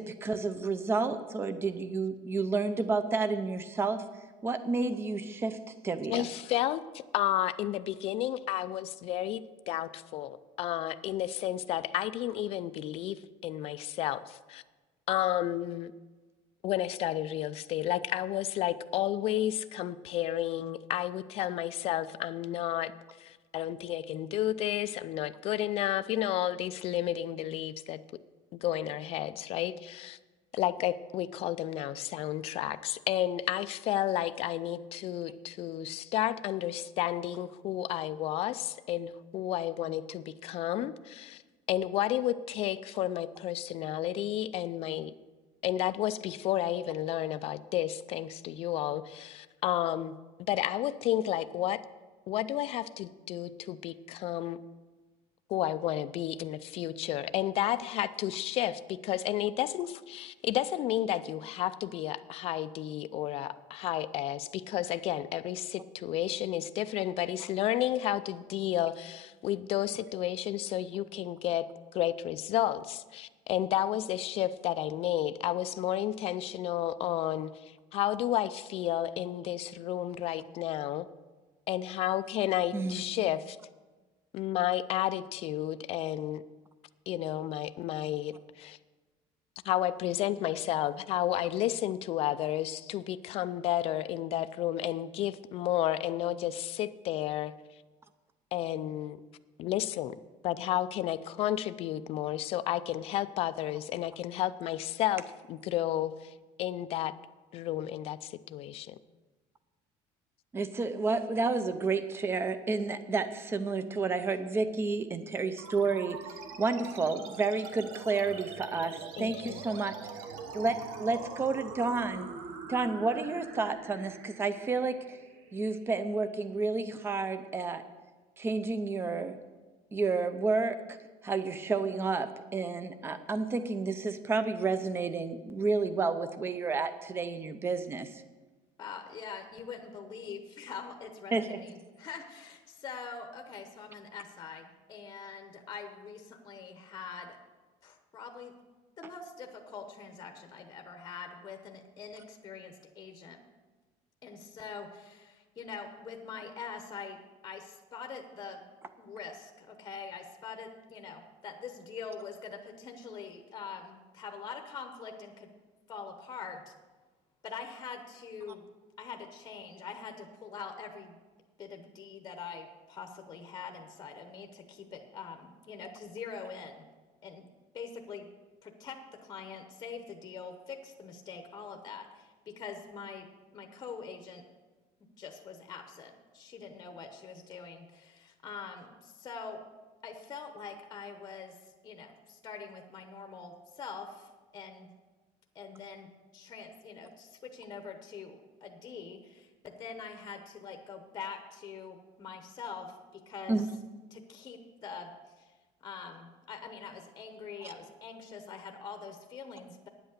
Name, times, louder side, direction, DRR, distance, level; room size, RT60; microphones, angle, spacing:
voice 1, 0.0-4.0 4.4-5.6 5.8-6.3 82.7-83.0 110.5-116.2 116.6-120.0 120.5-122.3 122.7-125.2 125.5-127.8 128.4-129.4 129.9-131.0 131.2-138.2 141.3-141.6 203.5-203.7, right 3 dB, 20° right, 11 dB, 0.6 m, -31 dB
voice 2, 6.1-9.4 9.7-14.6 15.1-15.9 16.6-22.9 23.2-28.0 28.5-30.2 30.5-41.4 41.7-45.1 45.6-50.1 50.5-51.8 52.3-54.6 55.5-71.7 71.9-77.6 77.9-81.1 81.7-83.6 84.3-86.4 87.1-88.8 89.6-97.5 98.5-99.2 99.6-100.1 100.4-106.3 106.6-107.1 107.5-109.0 119.2-119.6, left 13 dB, 45° left, 14 dB, 0.4 m, -31 dB
sound 1, 115.6-126.5, right 5 dB, 80° right, 1.1 m, -44 dB
voice 3, 138.8-147.4 147.8-148.6 149.0-153.4 154.2-157.2 157.4-158.6 159.0-165.5 165.9-166.7 167.4-168.6 169.0-171.2 171.6-176.9 177.2-177.5 177.7-178.3 178.6-184.4 185.2-189.6 190.0-194.9 195.5-203.7 204.1-205.5 205.8-209.9, left 6 dB, 25° left, 5 dB, 0.8 m, -44 dB
9.9 x 8.0 x 6.6 m, 1.3 s
cardioid pair, 165°, 13 cm